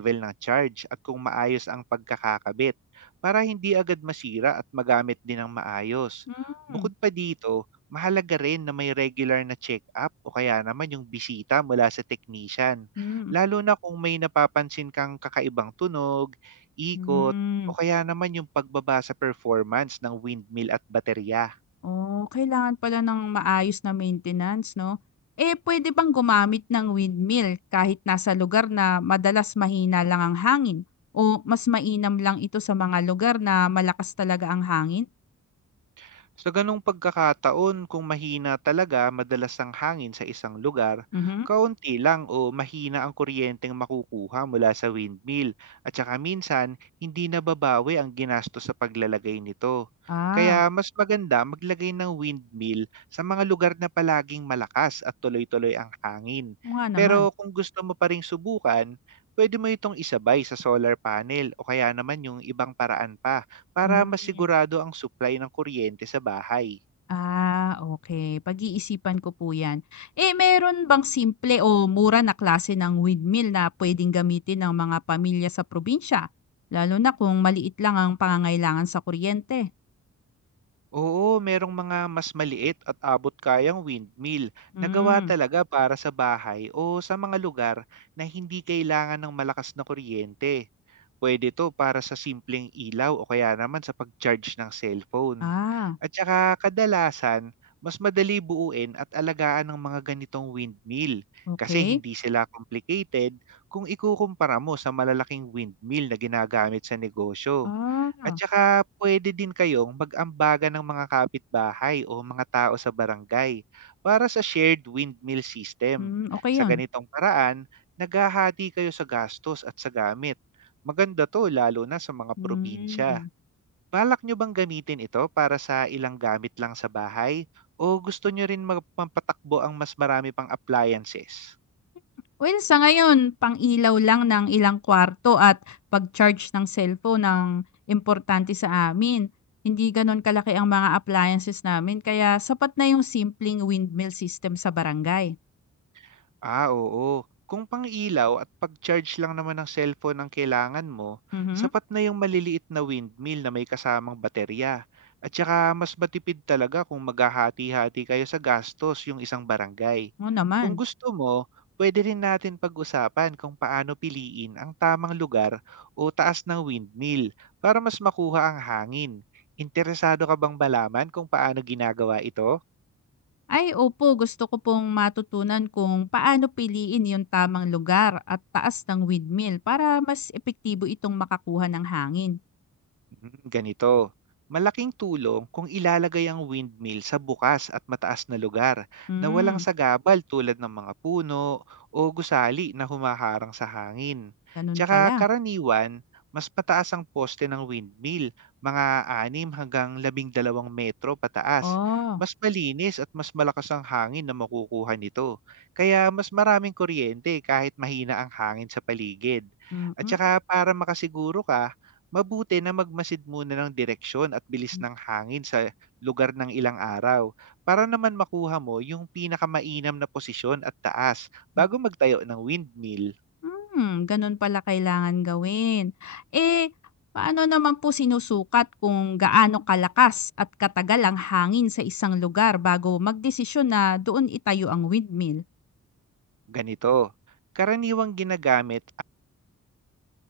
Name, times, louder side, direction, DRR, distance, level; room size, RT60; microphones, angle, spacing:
voice 1, 0.0-7.6 7.9-12.0 12.3-17.3 17.7-21.5 36.0-46.8 47.0-49.9 50.3-56.5 57.0-59.0 59.4-66.8 80.9-90.6 91.2-97.5 97.8-101.2 101.6-103.4 103.7-107.7 108.4-116.1 116.5-117.6 118.0-120.3 120.8-123.2 123.9-127.4 127.8-129.1 129.4-131.5 146.4-147.2 147.5-154.8 155.3-160.1 160.6-161.4 161.8-167.3 167.6-169.2 169.6-172.6 183.5-184.1 184.5-196.0 196.3-198.3 198.6-201.8 202.2-205.4 205.8-211.7 212.1-215.7 216.0-223.1 236.5-237.1 237.5-239.0, right 8 dB, 80° right, 4.4 m, -26 dB
voice 2, 6.3-6.9 13.0-13.3 17.0-17.7 21.8-25.0 25.4-30.8 31.1-35.1 41.1-41.5 50.1-50.6 56.6-57.3 63.8-64.1 67.1-76.3 76.7-79.7 84.7-85.3 95.4-96.0 101.5-102.0 107.6-108.4 116.0-116.8 122.4-123.3 132.4-139.3 139.6-145.4 151.3-151.7 160.2-160.8 173.5-180.3 180.6-182.4 189.1-189.6 194.6-195.2 201.6-202.2 209.7-210.1 214.7-214.8 221.6-221.7 223.4-226.7 227.1-235.4, left 8 dB, 70° left, 1.7 m, -23 dB
open air
wide cardioid pair, 170°, 30 cm